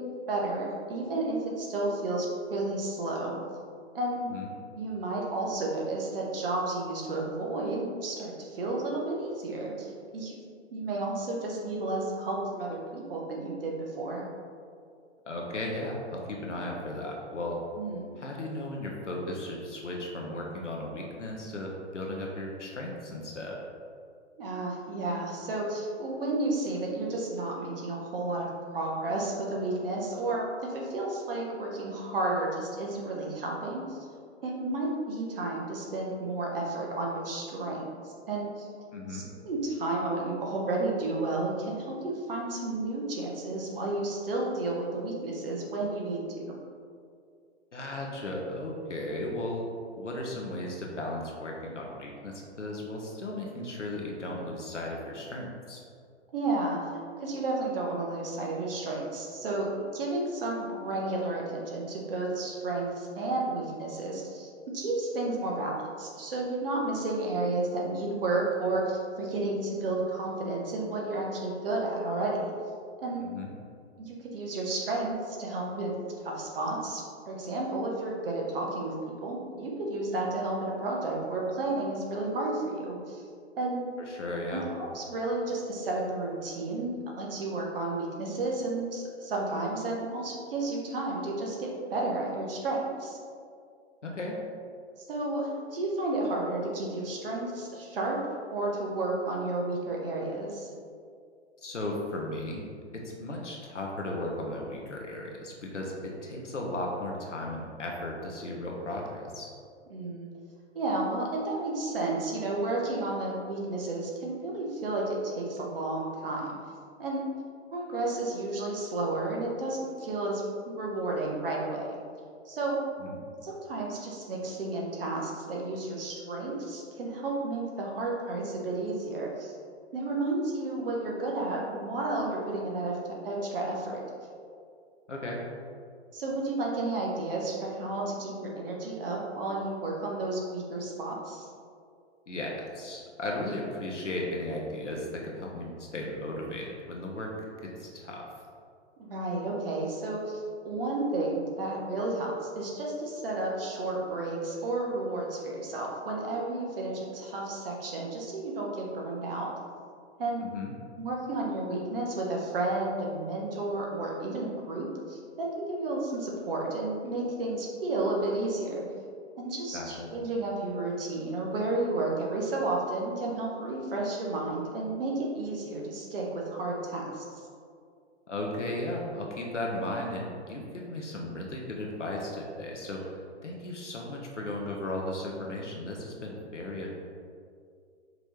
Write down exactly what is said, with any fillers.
better, even if it still feels really slow. And Hmm. you might also notice that jobs you used to avoid start to feel a little bit easier. You, you may also just need less help from other people than you did before. Okay, yeah, I'll keep an eye out for that. Well, Mhm. how do you know when your focus should switch from working on a weakness to building up your strengths instead? Ah, yeah. So when you see that you're just not making a whole lot of progress with a weakness, or if it feels like working harder just isn't really helping, it might be time to spend more effort on your strengths. And Mm-hmm. spending time on what you already do well can help you find some new chances while you still deal with the weaknesses when you need to. Gotcha. Okay. Well, what are some ways to balance working on weaknesses while still making sure that you don't lose sight of your strengths? Yeah, because you definitely don't want to lose sight of your strengths. So, giving some regular attention to both strengths and weaknesses keeps things more balanced. So, you're not missing areas that need work or forgetting to build confidence in what you're actually good at already. And Mm-hmm. you could use your strengths to help with tough spots. For example, if you're good at talking with people, you could use that to help in a project where planning is really hard for you. And For sure, it yeah. helps really just to set up a routine that lets you work on weaknesses and s- sometimes and also gives you time to just get better at your strengths. Okay. So, do you find it harder to keep your strengths sharp or to work on your weaker areas? So for me, it's much tougher to work on my weaker areas because it takes a lot more time and effort to see real progress. Mm. Yeah, well, and that makes sense. You know, working on the weaknesses can really feel like it takes a long time. And progress is usually slower and it doesn't feel as rewarding right away. So Mm. sometimes just mixing in tasks that use your strengths can help make the hard parts a bit easier. It reminds you what you're good at while you're putting in that eft- extra effort. Okay. So, would you like any ideas for how to keep your energy up while you work on those weaker spots? Yes, I'd really appreciate any ideas that can help me stay motivated when the work gets tough. Right, okay. So, one thing that really helps is just to set up short breaks or rewards for yourself whenever you finish a tough section, just so you don't get burned out. And Hmm. working on your weakness with a friend, a mentor, or even a group, that can give you some support and make things feel a bit easier. And just Gotcha. changing up your routine or where you work every so often can help refresh your mind and make it easier to stick with hard tasks. Okay, yeah, I'll keep that in mind. And you've given me some really good advice today. So thank you so much for going over all this information. This has been very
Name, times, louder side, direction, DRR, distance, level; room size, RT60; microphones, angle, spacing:
voice 1, 0.0-3.3 3.9-4.3 4.7-10.4 10.7-14.2 17.8-18.1 24.4-28.5 28.7-34.0 34.4-38.7 39.1-46.6 56.3-56.8 57.2-72.4 73.0-73.2 74.0-75.9 76.2-78.9 79.2-83.2 83.6-83.9 84.5-93.2 95.0-100.7 109.9-110.3 110.7-116.6 117.0-117.2 117.7-121.9 122.4-122.8 123.4-129.5 129.9-133.0 133.2-134.0 136.1-141.5 149.0-159.5 160.2-160.5 160.9-168.8 169.4-177.4, right 2 dB, 50° right, -2 dB, 1.0 m, -32 dB
voice 2, 15.3-17.6 18.2-23.6 38.9-39.2 47.7-49.6 50.0-55.8 73.2-73.5 84.1-84.7 94.0-94.4 101.6-102.6 102.9-109.5 123.0-123.2 135.1-135.4 142.3-147.3 147.6-148.3 160.4-160.7 169.7-170.1 178.3-186.9, left 1 dB, 85° left, -1 dB, 0.8 m, -36 dB
5.1 x 3.1 x 3.0 m, 2.2 s
figure-of-eight pair, 115°, 35 cm